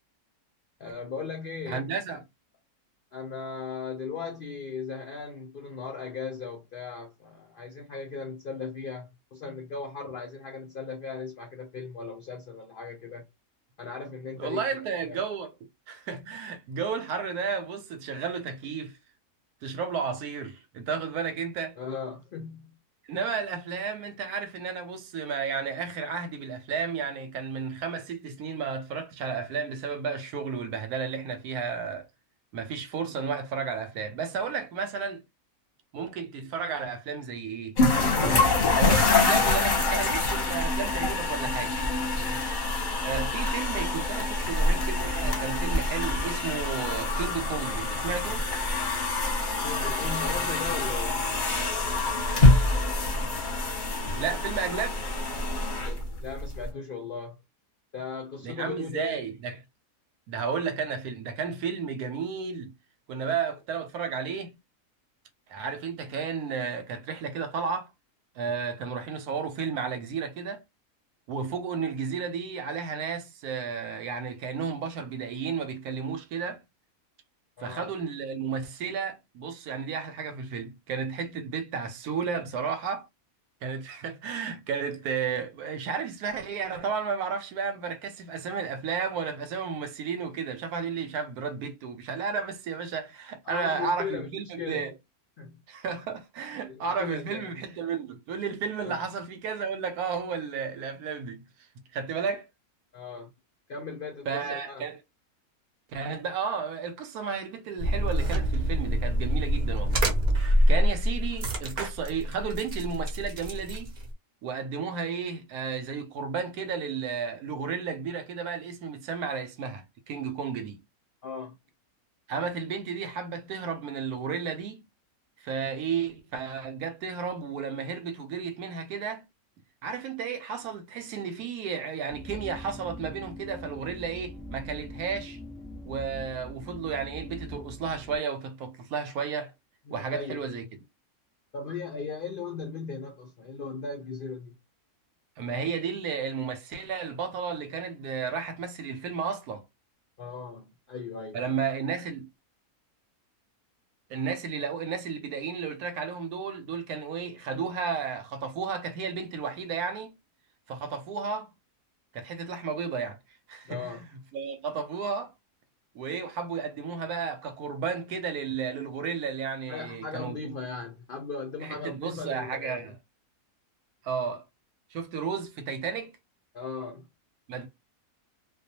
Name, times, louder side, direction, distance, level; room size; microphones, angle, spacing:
voice 1, 0.8-1.9 3.1-13.3 13.8-15.2 21.8-22.8 39.3-39.7 42.2-42.5 49.6-51.2 56.2-57.4 57.9-59.2 77.6-77.9 93.5-94.3 94.6-94.9 95.4-95.6 96.7-97.6 98.8-99.0 102.9-103.3 103.7-104.8 121.2-121.5 139.9-140.7 141.5-144.6 150.2-151.6 163.6-164.0 169.7-172.9 176.5-177.1, left 5 dB, 75° left, 0.5 m, -38 dB
voice 2, 1.7-2.2 14.4-19.0 19.6-21.8 23.1-32.1 32.5-35.2 35.9-37.8 38.7-41.8 43.0-48.5 54.2-54.9 58.4-59.6 60.3-62.7 63.1-64.6 65.5-67.9 68.4-70.6 71.3-76.6 77.6-83.1 83.6-94.9 95.7-101.4 101.9-102.5 104.3-105.0 105.9-110.1 110.7-114.0 114.4-120.8 122.3-124.9 125.4-129.3 129.8-135.4 135.8-139.5 139.9-140.6 145.4-149.6 151.3-152.3 154.1-160.2 160.7-161.5 162.1-163.2 163.5-164.1 164.3-165.3 165.9-170.6 171.6-173.0 174.0-174.4 174.9-176.2 177.5-177.7, right 6 dB, 90° right, 1.1 m, -33 dB
sound 1, 37.8-56.6, left 2 dB, 40° left, 0.7 m, -26 dB
sound 2, 107.8-114.1, equal, 55° right, 0.5 m, -26 dB
sound 3, 132.1-138.2, left 1 dB, 5° left, 0.5 m, -43 dB
2.3 x 2.3 x 2.7 m
omnidirectional pair, 1.5 m